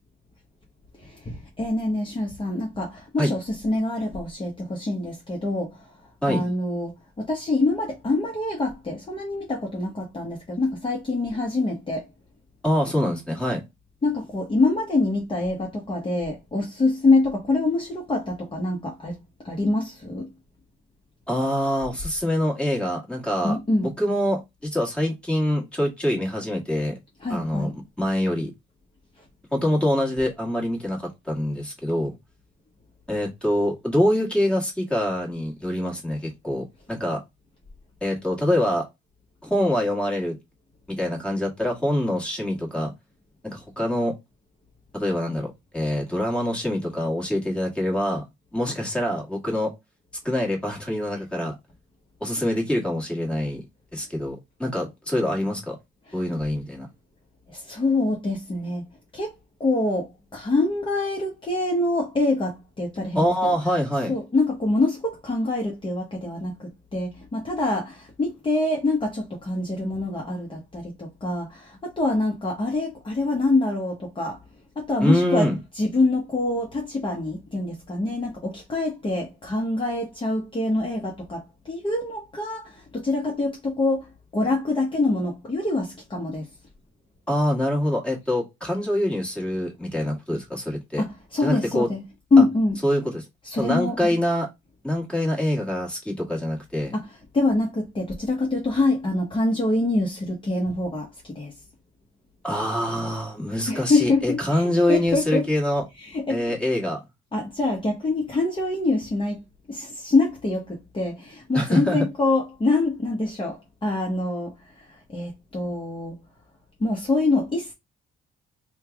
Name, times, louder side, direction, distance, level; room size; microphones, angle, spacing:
voice 1, 1.0-5.9 6.3-12.1 14.0-19.2 19.4-20.3 23.4-23.9 27.2-27.7 56.1-56.2 57.5-58.9 59.1-59.3 59.6-63.3 64.1-74.4 74.8-86.5 91.0-92.0 92.3-92.8 93.4-94.2 96.9-97.1 97.3-101.5 103.7-105.4 106.0-106.5 107.3-109.4 109.7-116.2 116.8-117.7, left 2 dB, 25° left, 0.9 m, -25 dB
voice 2, 12.6-13.6 21.3-23.6 23.8-27.0 27.3-27.7 28.0-28.5 29.5-32.2 33.1-37.2 38.0-38.8 39.4-40.3 40.9-42.9 43.4-44.1 44.9-48.2 48.5-49.7 50.2-51.5 52.2-53.6 53.9-55.8 56.1-56.9 63.1-64.1 75.0-75.6 87.3-91.0 91.4-91.9 92.8-93.2 93.6-94.5 94.8-96.9 102.4-105.8 106.3-107.0 111.5-112.1, left 1 dB, 5° left, 1.6 m, -25 dB
3.1 x 2.3 x 3.5 m
cardioid pair, 90°, 20 cm